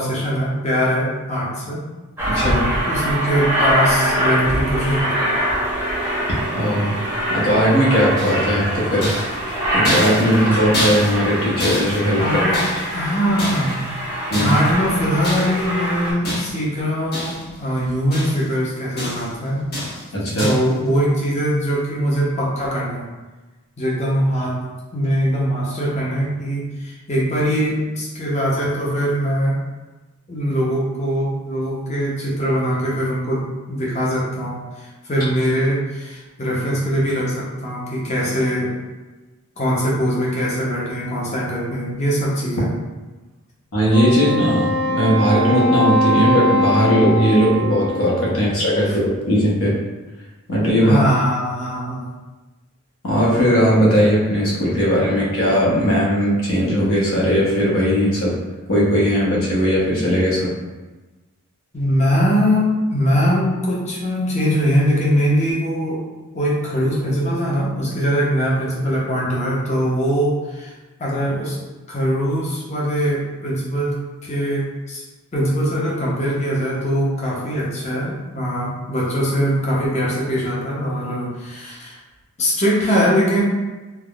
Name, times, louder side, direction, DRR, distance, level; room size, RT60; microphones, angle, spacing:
voice 1, 0.0-1.8 2.3-5.4 12.2-12.6 12.9-14.0 14.4-19.7 20.3-23.1 23.8-24.6 24.9-29.6 30.3-38.7 39.6-42.7 48.8-49.0 50.8-52.0 61.7-66.0 66.3-70.7 71.0-71.6 71.9-75.0 75.3-82.0 82.4-83.4, equal, 30° left, -5 dB, 0.6 m, -21 dB
Aircraft, 2.2-16.1, right 1 dB, 10° right, 0.6 m, -23 dB
voice 2, 2.3-2.6 6.5-7.0 7.3-9.1 9.4-12.4 14.3-14.6 20.1-20.5 43.7-49.8 50.5-51.0 53.0-58.4 58.7-60.5, equal, 75° left, -5 dB, 0.9 m, -18 dB
sound 1, 8.2-8.6 9.0-13.0 13.4-13.9 14.3-14.8 15.2-15.7 16.3-16.7 17.1-17.6 17.9-18.6 19.0-19.4 19.7-20.1 20.4-20.7, left 1 dB, 50° left, 1.1 m, -27 dB
Wind instrument woodwind instrument, 43.9-48.5, equal, 50° right, 0.4 m, -21 dB
3.3 x 2.0 x 2.3 m, 1.2 s
head